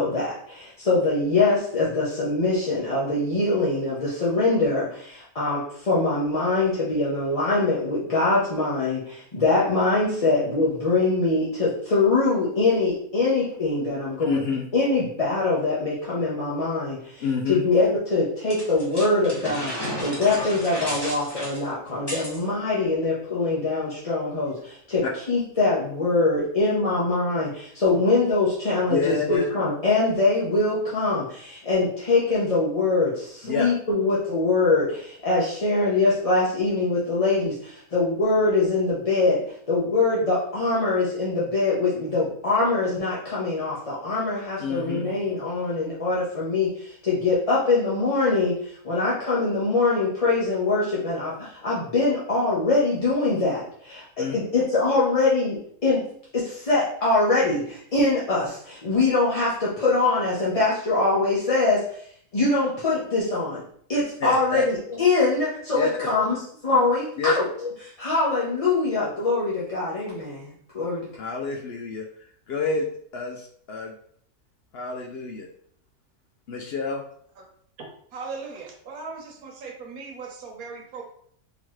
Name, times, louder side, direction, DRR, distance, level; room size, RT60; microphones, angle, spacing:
voice 1, 0.0-14.4 14.7-39.4 39.7-54.0 54.3-56.1 56.3-62.0 62.3-63.6 63.9-66.4 66.6-67.4 68.0-71.1, left 3 dB, 35° left, -7 dB, 0.6 m, -23 dB
voice 2, 14.2-14.7 17.2-17.6 25.0-25.1 28.9-29.4 33.4-33.7 44.6-45.1 54.2-54.3 63.9-64.6 65.7-65.9 67.2-67.4 71.2-72.1 72.5-72.9 73.1-74.0 74.7-75.5 76.5-77.0, left 4 dB, 75° left, 1 dB, 0.5 m, -28 dB
sound 1, 18.5-22.4, equal, 15° left, 1.1 m, -33 dB
voice 3, 78.1-81.0, right 4 dB, 70° right, -1 dB, 1.4 m, -38 dB
4.0 x 2.9 x 3.0 m, 0.63 s
omnidirectional pair, 1.6 m